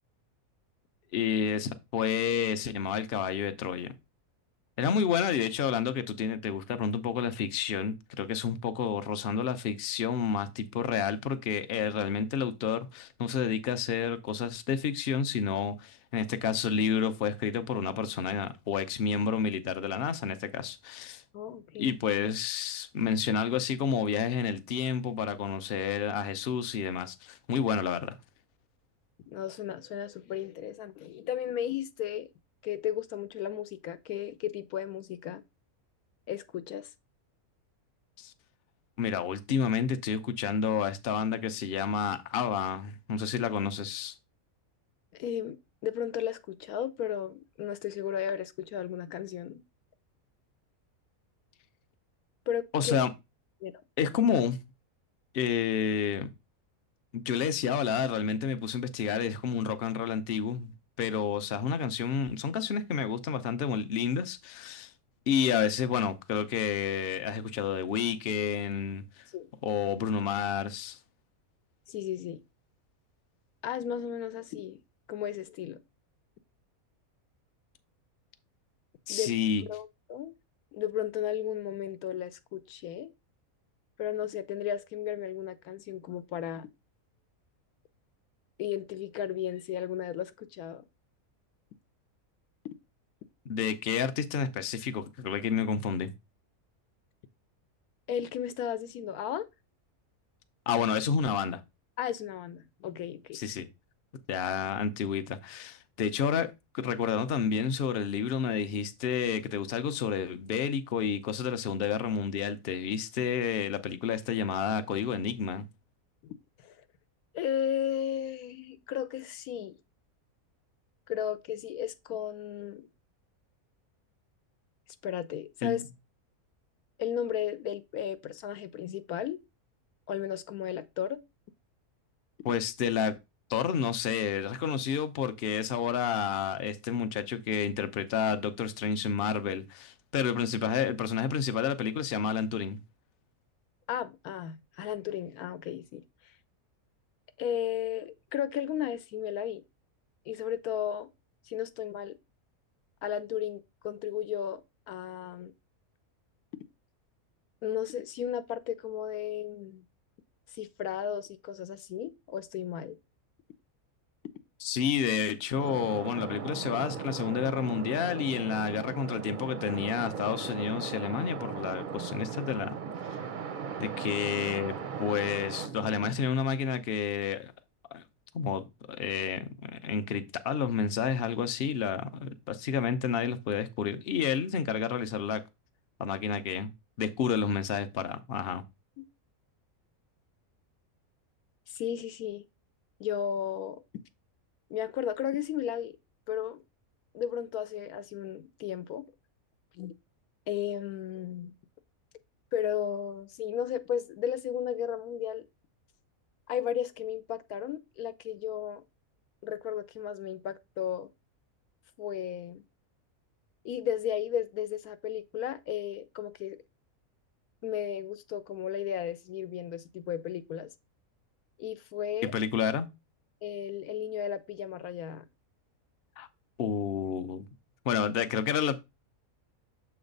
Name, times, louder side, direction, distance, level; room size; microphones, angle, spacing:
voice 1, 1.1-3.9 4.8-21.2 21.8-28.2 38.2-38.3 39.0-44.1 52.7-53.1 54.0-54.6 55.3-56.3 57.1-60.7 61.0-64.9 65.3-69.3 69.6-71.0 79.1-79.6 93.5-96.1 100.7-101.6 103.3-103.7 104.3-106.5 106.7-115.6 125.6-125.9 132.4-133.1 133.5-142.8 164.6-172.7 173.1-173.2 173.8-177.5 177.9-178.0 178.3-178.7 179.0-185.4 186.0-186.7 187.0-188.6 222.2-222.9 226.2-226.3 226.6-227.4 227.9-228.9, left 7 dB, 55° left, 0.7 m, -30 dB
voice 2, 21.3-21.9 29.3-32.3 32.6-35.4 36.3-36.9 45.1-45.6 45.8-49.6 52.5-53.0 53.6-53.7 69.3-69.5 71.9-72.4 73.6-74.8 75.1-75.8 79.1-79.3 79.7-80.3 80.7-83.1 84.0-86.7 88.6-90.8 98.1-99.5 102.0-103.4 116.2-116.3 116.6-116.7 117.3-119.8 121.1-122.9 125.0-125.8 127.0-129.4 130.1-131.2 143.9-146.0 147.4-149.6 150.3-151.1 151.5-152.1 153.0-154.6 154.9-155.5 157.6-159.8 160.5-163.0 189.0-189.1 191.7-192.5 193.0-193.8 194.7-196.0 196.3-196.6 197.1-199.1 199.7-199.9 200.5-201.5 202.5-205.5 206.5-208.8 209.4-211.1 212.0-212.6 213.6-216.6 217.6-220.7 221.6-222.3 223.4-225.3, left 10 dB, 80° left, 1.1 m, -34 dB
sound 1, 165.6-176.1, right 7 dB, 55° right, 0.5 m, -38 dB
7.0 x 3.2 x 5.1 m
omnidirectional pair, 1.5 m